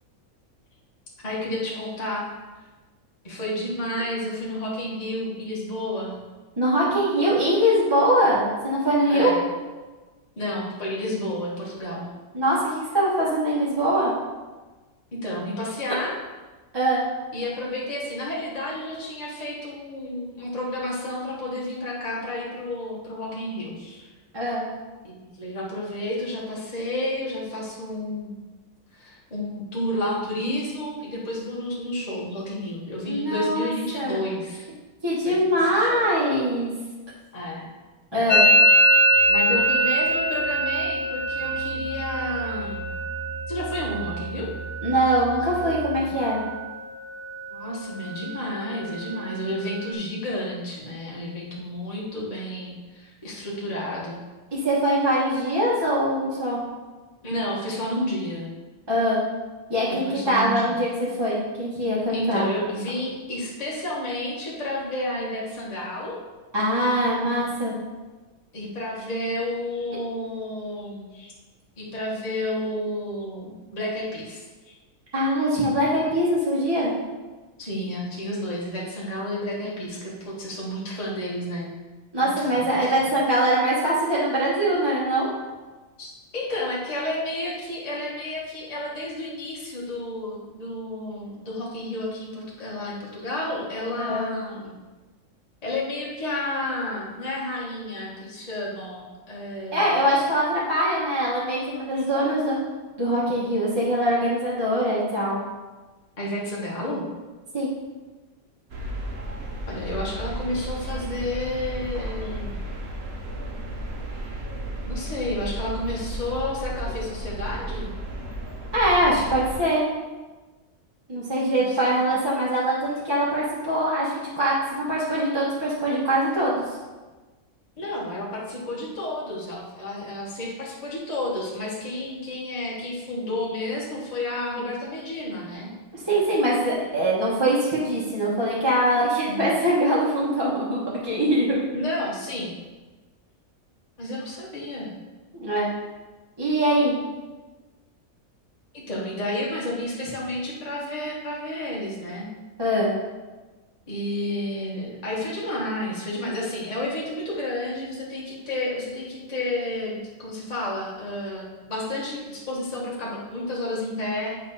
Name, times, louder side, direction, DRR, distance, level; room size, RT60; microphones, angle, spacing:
voice 1, 1.2-2.3 3.2-6.1 9.1-9.4 10.4-12.1 15.1-16.2 17.3-24.1 25.0-28.4 28.9-34.7 35.2-36.0 37.3-37.7 38.1-38.3 39.3-42.9 43.5-44.5 47.5-54.2 57.2-58.5 59.9-60.7 62.1-66.2 68.5-71.3 71.8-74.7 77.6-81.7 82.2-83.1 86.0-94.7 95.6-100.0 101.9-102.0 106.2-107.1 109.7-112.5 114.8-117.9 121.5-122.1 127.8-135.7 139.3-139.5 141.7-142.6 144.0-144.9 148.7-152.3 153.9-164.4, left 1 dB, 30° left, -5 dB, 1.3 m, -31 dB
voice 2, 6.6-9.3 12.3-14.1 16.7-17.0 24.3-24.6 33.1-34.2 35.0-36.7 38.1-38.4 44.8-46.4 54.6-56.6 58.9-59.2 59.7-62.5 66.5-67.7 75.1-76.9 82.1-85.3 94.0-94.4 99.7-102.5 103.0-105.4 107.5-107.7 118.7-119.8 121.1-126.6 135.9-141.6 145.4-145.7 146.4-146.9 152.6-152.9, equal, 20° right, -7 dB, 1.2 m, -23 dB
Musical instrument, 38.3-45.9 46.2-46.8 47.0-47.6 47.9-49.9, equal, 65° left, 0.9 m, -23 dB
sound 1, 38.7-46.6, right 8 dB, 85° right, 1.1 m, -40 dB
sound 2, 108.7-119.5, right 1 dB, 50° right, 1.0 m, -33 dB
8.9 x 3.3 x 5.5 m, 1.3 s
omnidirectional pair, 1.5 m